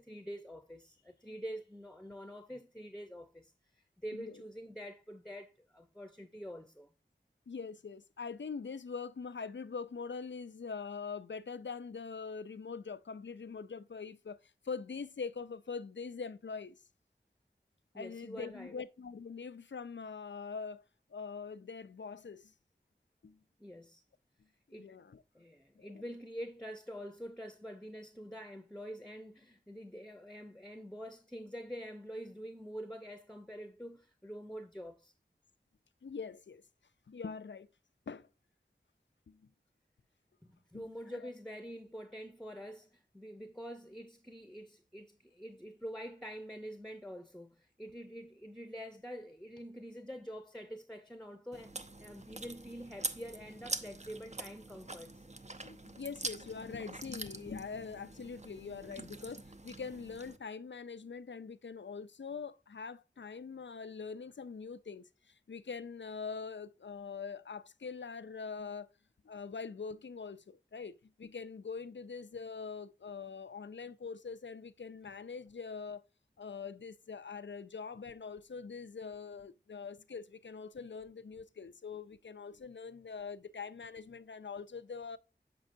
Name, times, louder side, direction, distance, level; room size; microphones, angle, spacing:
voice 1, 0.0-6.9 17.9-18.7 23.6-24.0 24.7-25.0 25.3-35.1 40.4-55.3, equal, 5° left, 0.7 m, -46 dB
voice 2, 7.5-16.8 17.9-20.8 21.1-22.5 23.2-23.4 24.7-25.2 25.8-26.0 36.0-36.6 37.1-37.7 38.1-38.3 39.3-39.5 40.7-41.3 55.6-68.9 69.2-76.0 76.4-85.2, left 5 dB, 85° left, 0.4 m, -43 dB
Chewing mastication, 51.5-60.4, right 2 dB, 40° right, 0.7 m, -44 dB
7.6 x 5.2 x 2.6 m
wide cardioid pair, 40°, 19 cm